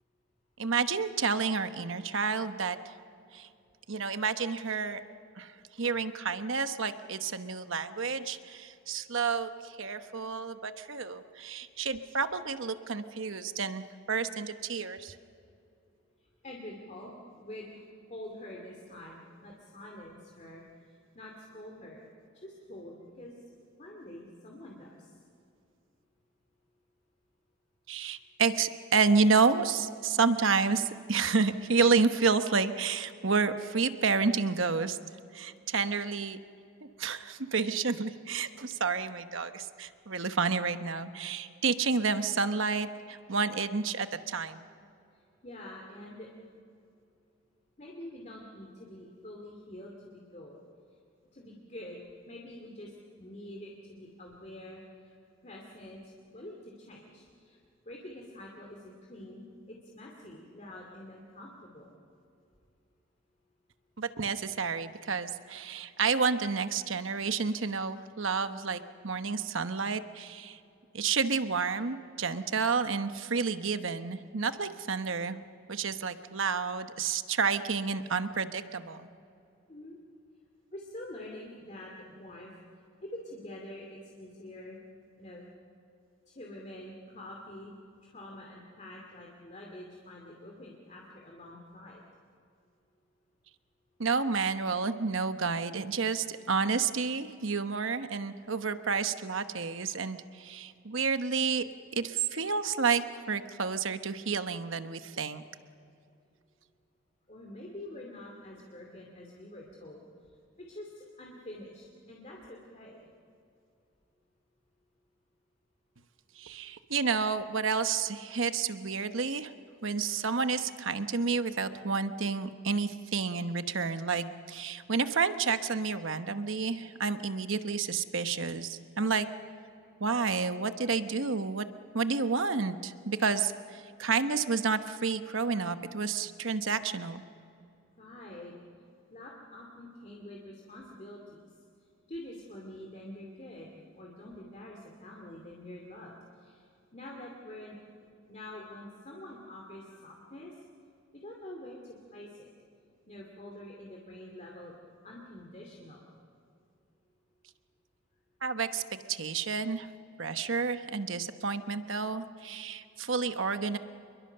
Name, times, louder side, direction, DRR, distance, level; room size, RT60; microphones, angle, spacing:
voice 1, 0.6-2.9 3.3-3.5 3.9-5.0 5.4-15.1 27.9-35.0 35.3-36.4 37.0-44.6 64.0-70.6 70.9-75.4 75.7-79.1 94.0-101.6 101.9-105.4 116.4-119.5 119.8-129.3 130.0-131.7 131.9-137.2 158.4-158.8 159.1-159.9 160.2-163.8, right 5 dB, 65° right, 10 dB, 1.0 m, -30 dB
voice 2, 16.4-17.8 18.1-20.6 21.1-22.1 22.3-23.4 23.8-25.1 45.4-46.3 47.8-50.6 51.3-52.0 52.3-52.9 53.2-55.1 55.4-57.6 57.9-62.0 79.7-80.0 80.7-82.5 83.0-84.8 85.2-85.5 86.3-87.7 88.0-92.0 107.3-110.0 110.6-113.1 138.0-138.5 139.1-141.5 142.1-146.6 146.9-147.8 148.3-150.5 151.1-152.5 153.1-154.7 155.0-156.1, left 1 dB, 35° left, -1 dB, 2.5 m, -46 dB
27.0 x 22.5 x 6.8 m, 2.5 s
head